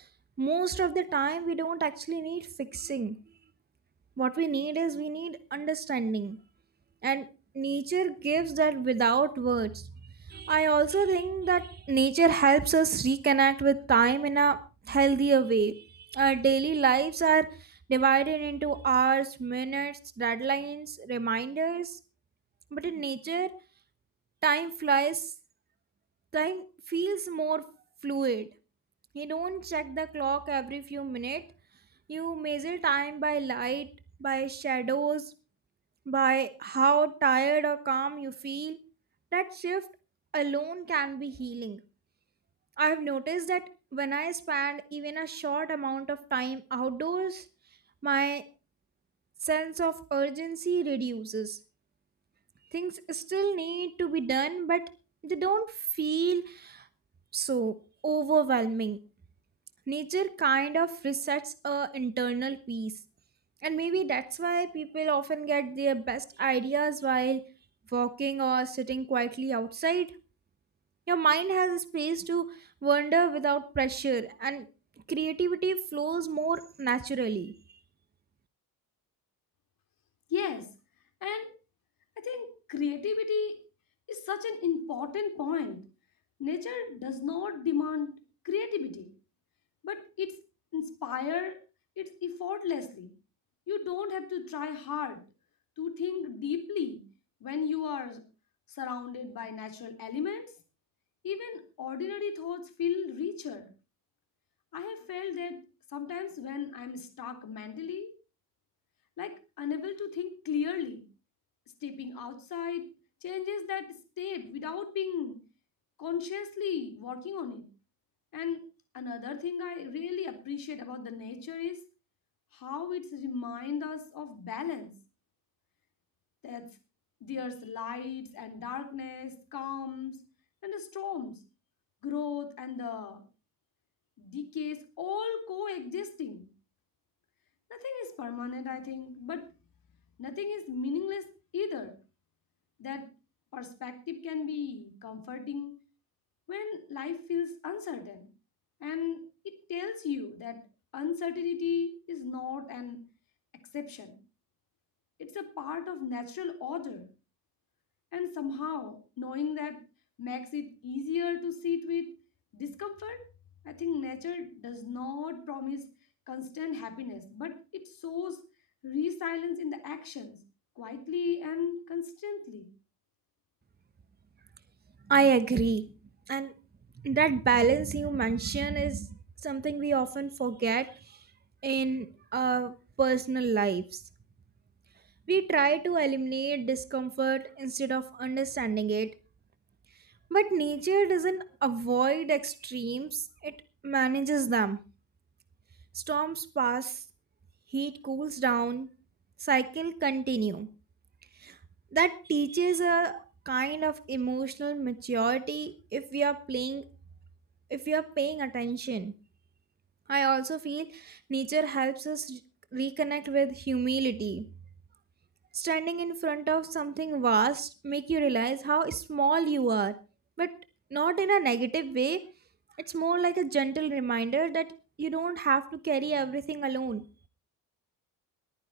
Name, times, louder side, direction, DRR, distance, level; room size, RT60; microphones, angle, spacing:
voice 1, 0.4-3.2 4.2-6.4 7.0-7.2 7.5-9.9 10.3-14.6 14.9-22.0 22.7-23.5 24.4-25.3 26.3-27.6 28.0-28.5 29.1-31.4 32.1-33.9 34.2-35.3 36.1-38.8 39.3-39.8 40.3-41.8 42.8-43.6 43.9-47.4 48.0-48.4 49.4-51.6 52.7-54.8 55.2-55.7 55.9-56.8 57.3-57.7 58.0-59.0 59.9-62.9 63.6-67.4 67.9-70.1 71.1-72.5 72.8-74.6 75.1-77.5 175.1-175.8 176.3-176.5 177.0-179.1 179.4-181.0 181.6-182.1 182.3-184.0 185.3-189.1 190.3-193.5 193.8-194.8 195.9-197.0 197.7-198.9 199.4-200.7 201.4-201.5 201.9-206.8 207.7-209.1 210.1-212.4 212.7-214.4 215.5-219.9 220.4-220.5 220.9-222.2 222.9-224.7 225.0-227.0, right 6 dB, 25° right, 14 dB, 1.1 m, -28 dB
voice 2, 80.3-80.7 81.2-81.5 82.2-83.6 84.1-85.8 86.4-88.1 88.4-89.1 89.8-90.4 90.7-91.6 92.0-93.1 93.7-95.2 95.8-97.0 97.4-98.2 98.7-100.5 101.2-103.7 104.7-105.6 105.9-108.1 109.2-111.0 111.8-112.9 113.2-115.4 116.0-117.7 118.3-118.6 118.9-121.8 122.5-124.9 126.4-126.6 127.2-130.2 130.6-131.3 132.0-133.2 134.2-136.5 137.7-139.4 140.2-141.3 141.5-142.0 142.8-143.0 143.5-145.7 146.5-148.3 148.8-149.2 149.7-150.6 150.9-153.0 153.7-154.2 155.2-157.1 158.1-159.8 160.2-162.1 162.5-163.2 163.6-165.8 166.3-168.4 168.8-170.4 170.8-172.7, left 7 dB, 60° left, 6 dB, 3.6 m, -35 dB
21.0 x 9.6 x 4.3 m, 0.32 s
cardioid pair, 90°, 39 cm